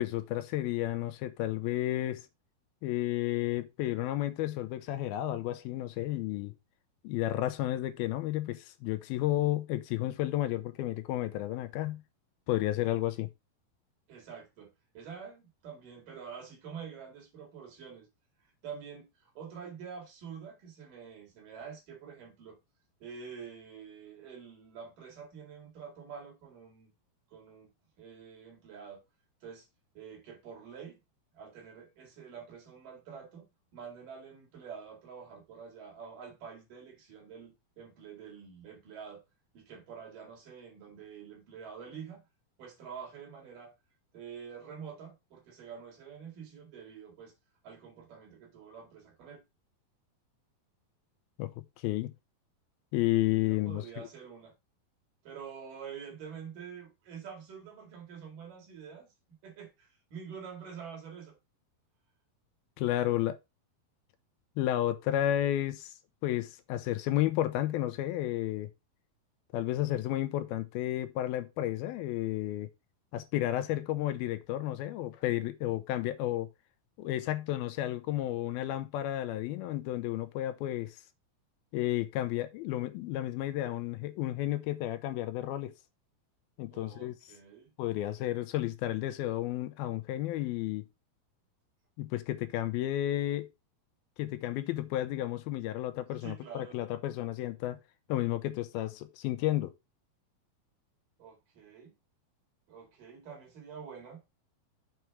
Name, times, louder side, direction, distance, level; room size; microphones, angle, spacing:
voice 1, 0.0-2.2 2.8-6.5 7.0-12.0 12.5-13.3 51.4-51.5 51.8-52.1 52.9-53.8 62.8-63.4 64.6-65.9 66.2-68.7 69.5-72.7 73.1-76.5 77.0-81.0 81.7-85.7 86.6-87.1 87.8-90.8 92.0-93.5 94.2-97.8 98.1-99.7, left 14 dB, 80° left, 2.6 m, -32 dB
voice 2, 14.1-18.1 18.4-22.6 23.0-26.9 27.3-27.7 28.0-29.0 29.4-29.7 30.0-31.0 31.3-33.5 33.7-39.2 39.5-42.2 42.6-43.7 44.1-47.3 47.6-49.4 53.5-54.5 55.2-59.1 59.4-61.4 86.7-87.7 96.2-96.8 101.2-101.9 102.7-104.2, right 7 dB, 65° right, 3.5 m, -47 dB
6.8 x 4.8 x 4.6 m
omnidirectional pair, 4.3 m